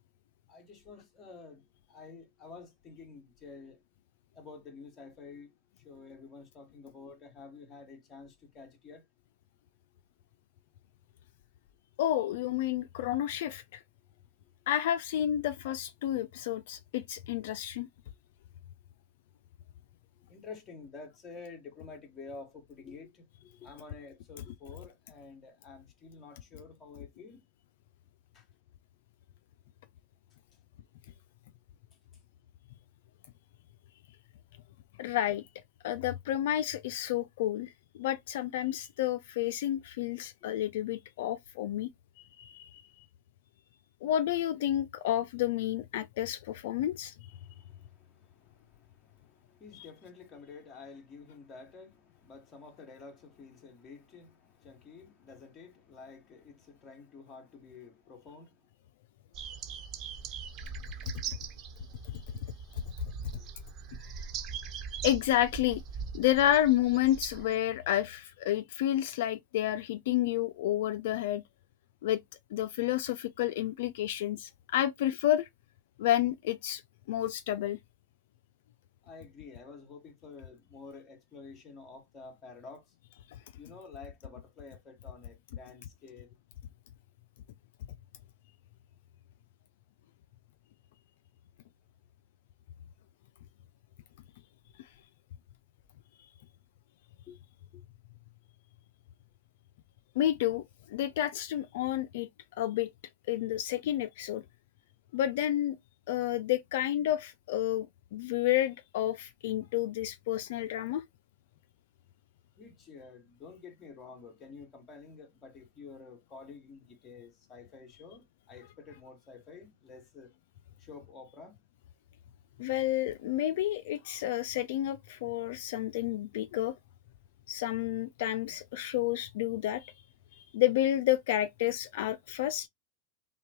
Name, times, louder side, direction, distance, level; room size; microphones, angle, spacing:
voice 1, 0.5-3.8 4.3-9.0 20.3-27.4 28.3-28.5 47.3-58.7 63.4-63.5 79.0-82.9 83.6-86.4 97.3-97.4 97.7-97.8 112.6-120.3 120.8-121.6, left 4 dB, 30° left, 1.7 m, -50 dB
voice 2, 12.0-13.8 14.7-17.9 35.0-35.5 35.8-37.7 38.0-41.9 42.2-42.8 44.0-47.1 49.7-49.9 62.0-62.2 65.0-65.8 66.1-71.4 72.0-72.2 72.5-75.5 76.0-76.8 77.1-77.8 100.2-100.6 100.9-102.3 102.6-102.9 103.3-104.4 105.1-105.8 106.1-107.9 108.1-111.0 122.6-126.7 127.5-129.9 130.4-132.7, left 12 dB, 70° left, 0.3 m, -30 dB
sound 1, 59.3-67.6, right 6 dB, 40° right, 1.1 m, -41 dB
5.6 x 2.2 x 3.0 m
hypercardioid pair, 120°, 0 cm